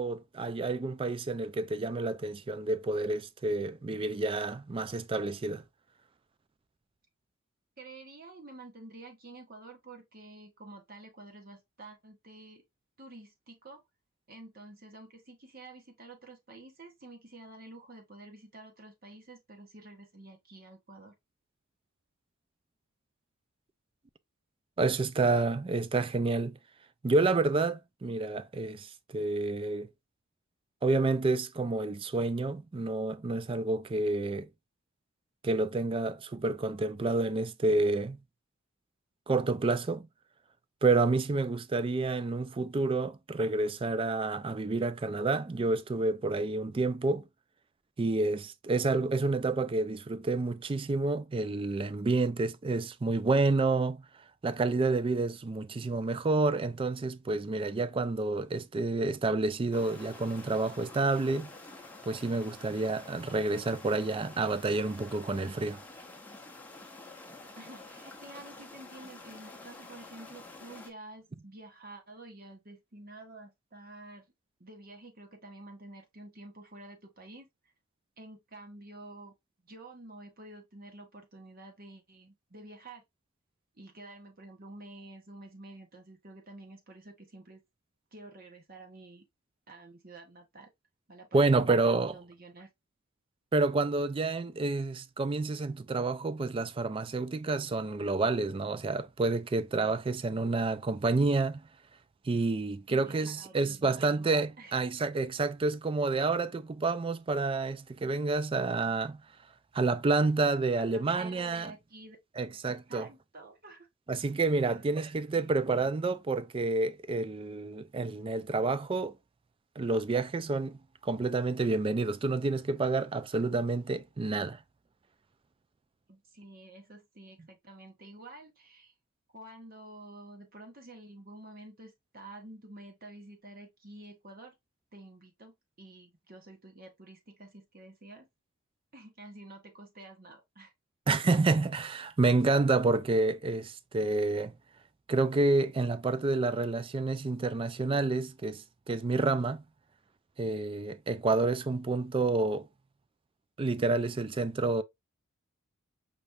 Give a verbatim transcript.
¿Hay algún país en el que te llame la atención de poder este, vivir ya más establecida? Creería y me mantendría aquí en Ecuador porque como tal Ecuador es bastante turístico. Entonces, aunque sí quisiera visitar otros países, sí me quisiera dar el lujo de poder visitar otros países, pero sí regresaría aquí a Ecuador. Eso está, está genial. Yo la verdad, mira, este, obviamente es como el sueño, no, no es algo que, que lo tenga súper contemplado en este corto plazo, pero a mí sí me gustaría en un futuro regresar a, a vivir a Canadá. Yo estuve por ahí un tiempo y es, es algo, es una etapa que disfruté muchísimo. El ambiente es, es muy bueno, la calidad de vida es muchísimo mejor. Entonces, pues mira, ya cuando esté establecido, ya con un trabajo estable, pues sí me gustaría regresar por allá a batallar un poco con el frío. Claro, sí te entiendo que en tu caso, por ejemplo, tú ya has viajado y has destinado a estar de viaje y creo que también mantenerte un tiempo fuera de tu país. En cambio, yo no he podido tener la oportunidad de, de viajar y quedarme, por ejemplo, un mes, un mes y medio. Entonces creo que también es por eso que siempre quiero regresar a mi, a mi ciudad natal, a la parte Bueno, donde, pero donde yo nací. Pero cuando ya en- es- comiences en tu trabajo, pues las farmacéuticas son globales, ¿no? O sea, puede que trabajes en una compañía y creo que es, Claro, es no es igual. bastante ah, exa- exacto, es como de ahora te ocupamos para este, que vengas a, a la planta de La sede de Alemania. aquí, de- Exacto. exacto. Así que mira, tienes que irte preparando porque el, en el trabajo los viajes son completamente bienvenidos. Tú no tienes que pagar absolutamente nada. Sí, eso sí, exactamente igual. Cuando de pronto si en algún momento está en tu meta visitar aquí Ecuador, te invito y yo soy tu guía turística si es que deseas, así no te costeas nada. Me encanta porque este creo que en la parte de las relaciones internacionales, que es, que es mi rama, eh, Ecuador es un punto, literal, es el centro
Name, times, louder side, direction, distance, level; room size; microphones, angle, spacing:
voice 1, 0.0-5.6 24.8-26.6 27.0-29.9 30.8-34.5 35.4-38.2 39.3-40.1 40.8-47.2 48.0-54.0 54.4-61.5 62.1-65.8 91.3-92.1 93.5-101.6 102.3-109.2 109.7-111.7 112.4-113.1 114.1-119.1 119.8-124.6 141.1-144.5 145.1-149.6 150.4-152.7 153.6-154.8, right 3 dB, 25° right, 0.3 m, -29 dB
voice 2, 7.8-12.6 13.0-13.8 14.3-21.1 67.6-74.3 74.6-77.5 78.2-83.0 83.7-87.6 88.1-89.2 89.7-90.7 91.1-92.7 102.9-104.0 104.6-104.7 110.8-113.9 114.6-114.7 126.1-128.9 129.3-134.5 134.9-138.3 138.9-140.7, right 2 dB, 45° right, 1.4 m, -50 dB
sound 1, 59.7-70.9, left 2 dB, 10° left, 0.9 m, -49 dB
5.2 x 3.4 x 2.5 m
head